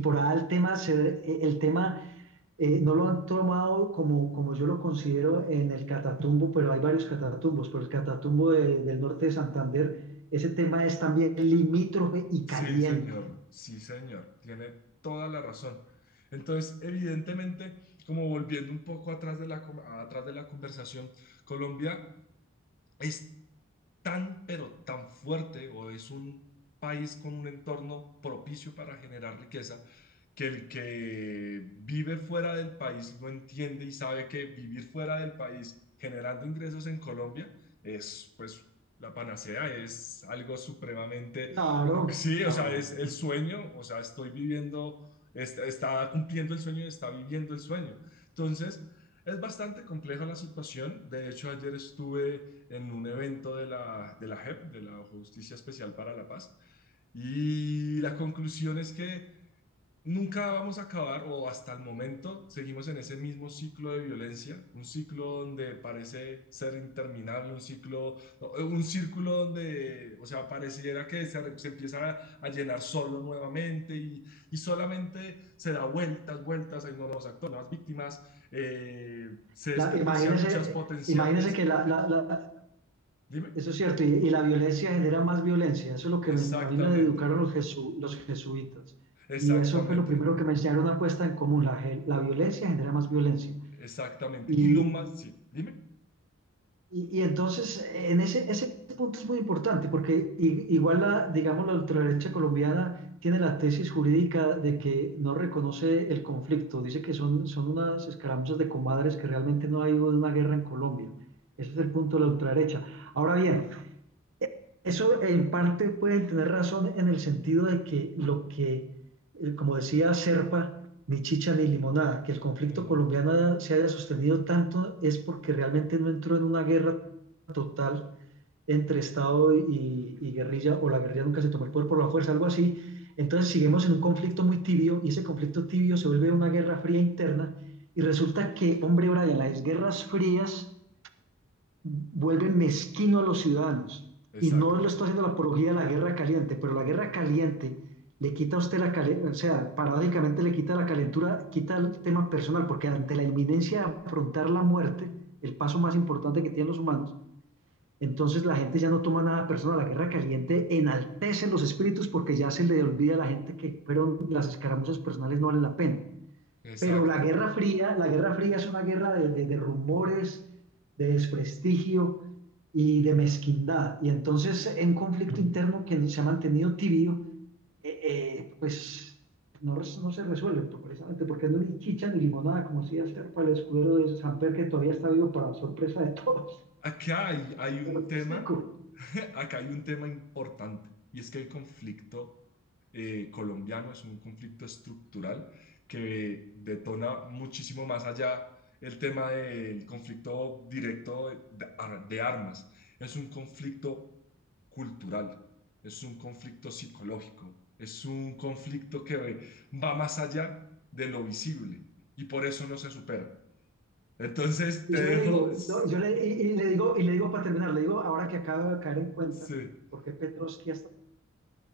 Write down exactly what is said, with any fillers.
Por ahí el tema, el tema eh, no lo han tomado como, como yo lo considero en el Catatumbo, pero hay varios Catatumbos. Por el Catatumbo de, del norte de Santander, ese tema es también limítrofe y caliente. Sí, señor. Sí, señor. Tiene toda la razón. Entonces, evidentemente, como volviendo un poco atrás de la, atrás de la conversación, Colombia es tan, pero tan fuerte, o es un país con un entorno propicio para generar riqueza, que el que vive fuera del país lo entiende y sabe que vivir fuera del país generando ingresos en Colombia es, pues, la panacea, es algo supremamente... Claro. Sí, o sea, es el sueño, o sea, estoy viviendo, está, está cumpliendo el sueño y está viviendo el sueño. Entonces, es bastante compleja la situación. De hecho, ayer estuve en un evento de la, de la J E P, de la Justicia Especial para la Paz, y la conclusión es que nunca vamos a acabar, o hasta el momento seguimos en ese mismo ciclo de violencia, un ciclo donde parece ser interminable, un ciclo, un círculo donde, o sea, pareciera que se, se empieza a, a llenar solo nuevamente y, y solamente se da vueltas, vueltas, hay nuevos actores, nuevas víctimas, eh, se desperdician muchas potenciales. Imagínense que la... la, la... Dime. Eso es cierto, y, y la violencia genera más violencia, eso es lo que a mí me educaron los, jesu, los jesuitas. Y eso fue lo primero que me enseñaron, una apuesta en común, la, la violencia genera más violencia. Exactamente, y, y lo más, sí, dime. Y, y entonces, en ese, ese punto es muy importante, porque igual, la, digamos, la ultraderecha colombiana tiene la tesis jurídica de que no reconoce el conflicto, dice que son, son unas escaramuzas de comadres, que realmente no ha habido una guerra en Colombia. Ese es el punto de la ultraderecha. Ahora bien, eso en parte pueden tener razón en el sentido de que lo que, como decía Serpa, ni chicha ni limonada, que el conflicto colombiano se haya sostenido tanto es porque realmente no entró en una guerra total entre Estado y, y guerrilla, o la guerrilla nunca se tomó el poder por la fuerza, algo así. Entonces seguimos en un conflicto muy tibio, y ese conflicto tibio se vuelve una guerra fría interna, y resulta que, hombre, Brian, las guerras frías vuelven mezquino a los ciudadanos. Exacto. Y no lo estoy haciendo la apología de la guerra caliente, pero la guerra caliente le quita a usted la calentura, o sea, paradójicamente le quita la calentura, quita el tema personal, porque ante la inminencia de afrontar la muerte, el paso más importante que tienen los humanos, entonces la gente ya no toma nada personal. La guerra caliente enaltece los espíritus, porque ya se le olvida a la gente que fueron las escaramuzas personales, no valen la pena. Exacto. Pero la guerra fría, la guerra fría es una guerra de, de, de rumores, de desprestigio y de mezquindad, y entonces en conflicto interno que se ha mantenido tibio, eh, eh, pues no, no se resuelve, precisamente porque no hay ni chicha ni limonada, como decía Serpa, el escudero de Samper, que todavía está vivo para sorpresa de todos. Acá hay, hay un tema, acá hay un tema importante, y es que el conflicto eh, colombiano es un conflicto estructural que detona muchísimo más allá el tema del conflicto directo de, de armas. Es un conflicto cultural, es un conflicto psicológico, es un conflicto que va más allá de lo visible, y por eso no se supera. Entonces, te yo, dejo... le digo, yo le, y, y le digo, y le digo para terminar, le digo ahora que acaba de caer en cuenta, sí, porque Petrovsky hasta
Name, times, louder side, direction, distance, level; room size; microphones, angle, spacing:
voice 1, 0.0-2.1 2.6-10.0 10.3-13.1 41.5-42.2 42.4-42.6 43.0-43.1 79.8-80.7 81.1-82.5 83.6-88.8 89.4-93.5 94.5-94.9 96.9-111.1 111.6-113.8 114.8-118.8 119.3-120.7 121.1-127.0 127.5-128.1 128.7-132.8 133.2-137.6 138.0-140.6 141.8-144.0 144.4-147.8 148.2-155.2 155.4-157.1 158.0-166.0 166.8-170.4 171.0-172.2 172.7-177.2 177.8-179.1 179.6-186.5 187.9-188.6 214.9-219.5 220.1-220.9, right 3 dB, 65° right, 0.9 m, -27 dB
voice 2, 12.5-14.8 15.0-15.8 16.3-17.7 18.1-22.0 23.0-23.2 24.0-26.4 26.8-30.1 30.4-35.7 36.0-37.5 37.8-38.6 39.0-41.6 41.9-45.0 45.3-48.0 48.4-48.8 49.3-52.4 52.7-56.5 57.1-59.2 60.0-78.2 78.5-81.5 83.3-83.6 86.2-87.1 89.3-90.2 93.8-95.8 122.7-123.0 144.3-144.7 166.6-167.3 186.8-188.5 189.0-190.8 191.1-192.3 192.9-198.4 198.8-204.0 204.7-205.4 205.8-207.5 207.8-210.6 210.9-211.8 212.2-213.3 214.2-215.7 219.5-219.7, left 2 dB, 45° left, 0.9 m, -36 dB
19.0 x 6.8 x 4.7 m
head